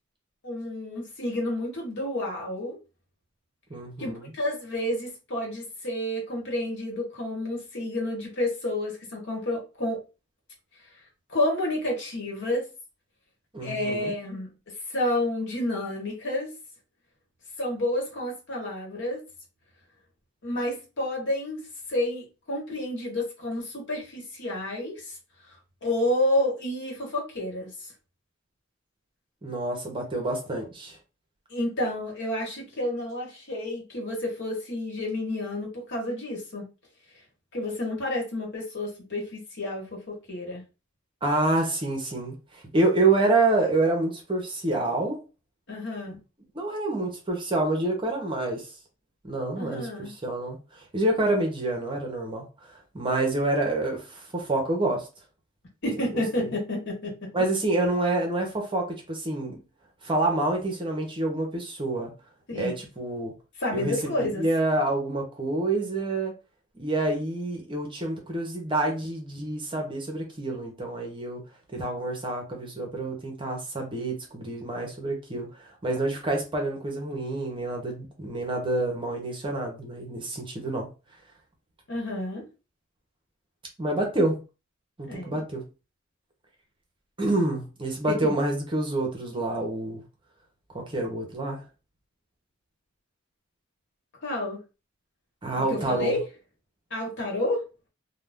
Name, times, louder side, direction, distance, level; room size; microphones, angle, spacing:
voice 1, 0.4-2.8 4.0-10.0 11.3-12.7 13.6-14.5 14.9-16.5 17.6-19.2 20.4-21.6 21.9-25.1 25.8-27.7 31.5-36.7 37.5-40.6 45.7-46.2 49.6-50.1 55.8-57.3 62.5-62.8 63.6-64.5 81.9-82.4 85.1-85.4 88.1-88.3 94.2-94.6 95.7-96.2 96.9-97.6, left 1 dB, 60° left, 1.2 m, -30 dB
voice 2, 3.7-4.3 13.5-14.1 29.4-31.0 41.2-45.2 46.5-48.7 49.2-49.9 50.2-55.1 56.1-56.2 57.3-59.6 60.0-62.1 62.5-63.3 63.7-66.3 66.8-71.4 71.7-80.9 83.8-84.4 85.0-85.6 87.2-90.0 90.7-91.6 95.4-96.2, right 2 dB, 25° right, 0.8 m, -27 dB
2.5 x 2.2 x 3.4 m
head